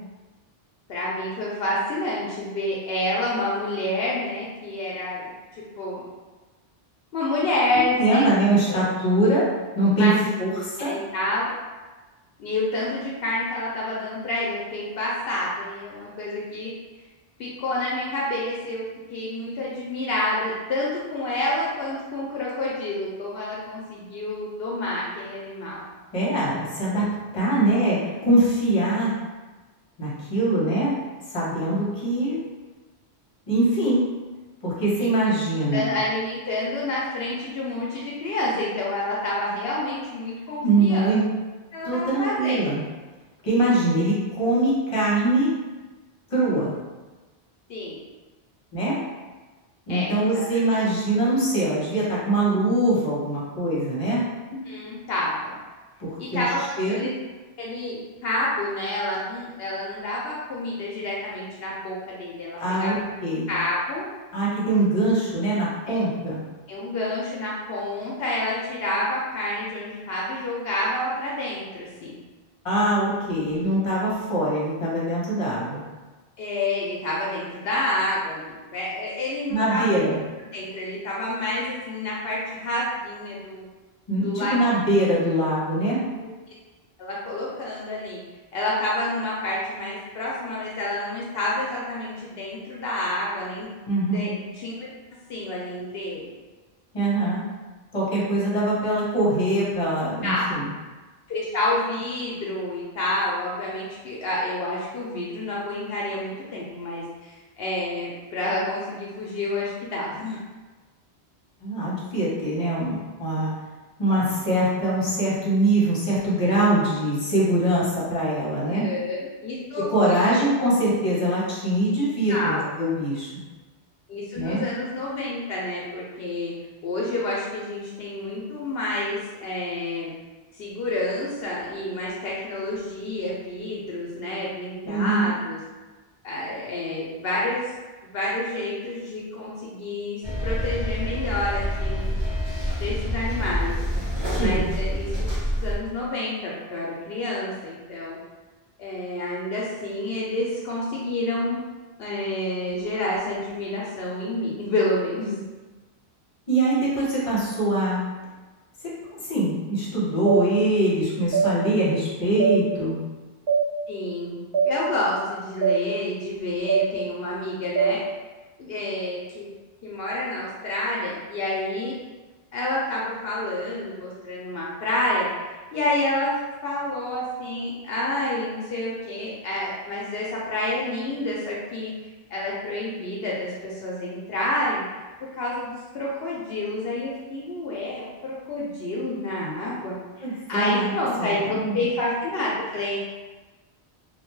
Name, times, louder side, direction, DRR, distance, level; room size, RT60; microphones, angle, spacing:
voice 1, 0.9-5.3 5.8-6.1 7.1-8.3 8.7-8.8 10.0-10.2 10.8-11.5 12.4-16.7 17.4-25.8 35.0-35.1 35.7-41.1 41.7-42.6 47.7-48.0 49.9-50.4 54.5-55.6 56.3-57.1 57.6-63.0 63.5-64.1 65.9-66.0 66.7-72.1 76.4-79.9 80.5-83.7 84.2-84.6 86.2-86.3 87.0-88.2 88.5-93.7 94.1-94.3 94.6-94.7 95.3-96.2 100.2-100.5 101.3-110.4 118.7-119.2 119.4-120.8 122.3-122.7 124.1-126.5 126.8-130.1 130.5-135.6 136.2-137.6 138.1-142.1 142.8-143.8 144.4-145.1 145.6-148.2 148.8-151.6 152.0-155.4 163.9-164.4 164.6-168.0 168.6-169.5 169.8-171.9 172.5-175.3 175.7-181.9 182.3-184.8 185.2-193.0, left 1 dB, 70° left, -5 dB, 0.8 m, -28 dB
voice 2, 8.0-9.5 9.7-10.9 26.1-27.0 27.3-29.2 30.0-30.9 31.3-32.4 33.5-34.0 34.6-35.9 40.6-41.2 41.8-42.8 43.4-45.5 46.3-46.7 48.7-49.0 49.9-54.2 56.0-56.4 56.8-57.1 62.6-63.0 63.2-63.5 64.3-66.4 72.6-75.8 79.5-80.2 84.1-86.0 93.9-94.3 96.9-97.4 97.9-100.7 111.6-113.5 114.0-118.9 119.8-123.3 124.3-124.6 134.9-135.3 144.4-144.7 156.5-158.0 159.2-163.0 190.2-190.9 191.2-191.7, right 1 dB, 35° left, -6 dB, 0.8 m, -23 dB
sound 1, 140.2-145.8, equal, 30° right, 0.7 m, -27 dB
sound 2, 160.3-160.4 161.3-161.5 162.4-162.6 163.5-163.6 164.5-164.7 165.6-165.8 166.7-166.8 167.8-167.9, right 7 dB, 75° right, 0.8 m, -20 dB
2.5 x 2.1 x 3.1 m, 1.2 s
omnidirectional pair, 1.1 m